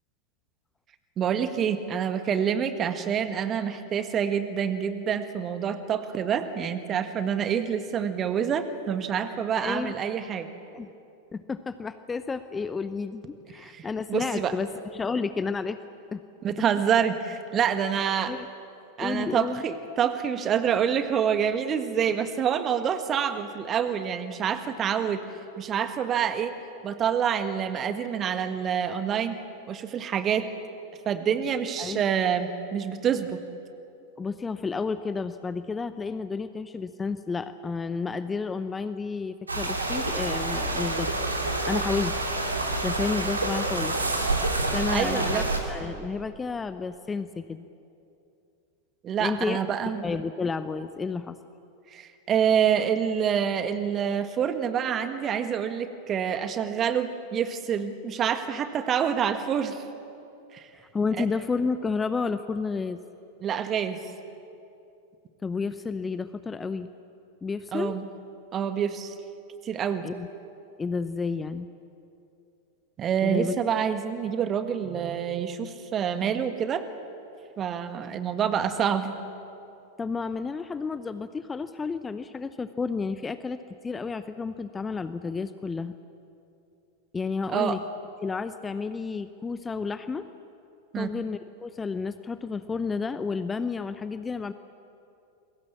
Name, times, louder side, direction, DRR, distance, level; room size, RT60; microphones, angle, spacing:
voice 1, 1.2-10.5 13.6-14.6 16.4-18.3 19.0-25.2 25.6-26.5 26.8-29.4 29.7-30.5 31.1-33.4 44.9-45.5 49.0-50.0 51.9-59.8 60.5-60.7 61.2-61.3 63.4-64.0 67.7-68.0 68.5-69.1 69.6-70.0 73.0-76.8 77.6-79.2 87.5-87.8 90.9-91.1, right 8 dB, 30° right, 9 dB, 1.7 m, -27 dB
voice 2, 9.6-10.0 10.7-10.9 11.3-15.8 16.1-16.2 16.6-16.7 18.2-18.5 19.0-19.6 31.8-32.0 34.2-41.1 41.7-42.1 42.8-44.0 44.7-47.7 49.2-49.6 50.0-51.4 60.9-63.0 65.4-66.9 67.4-68.0 70.0-70.3 70.8-71.7 73.2-73.5 80.0-86.0 87.1-87.8 88.2-90.2 90.9-94.5, left 4 dB, 15° left, 12 dB, 0.7 m, -31 dB
sound 1, 39.5-45.6, right 2 dB, 80° right, 3.2 m, -28 dB
29.0 x 22.5 x 7.3 m, 2.7 s
figure-of-eight pair, 90°, 0 cm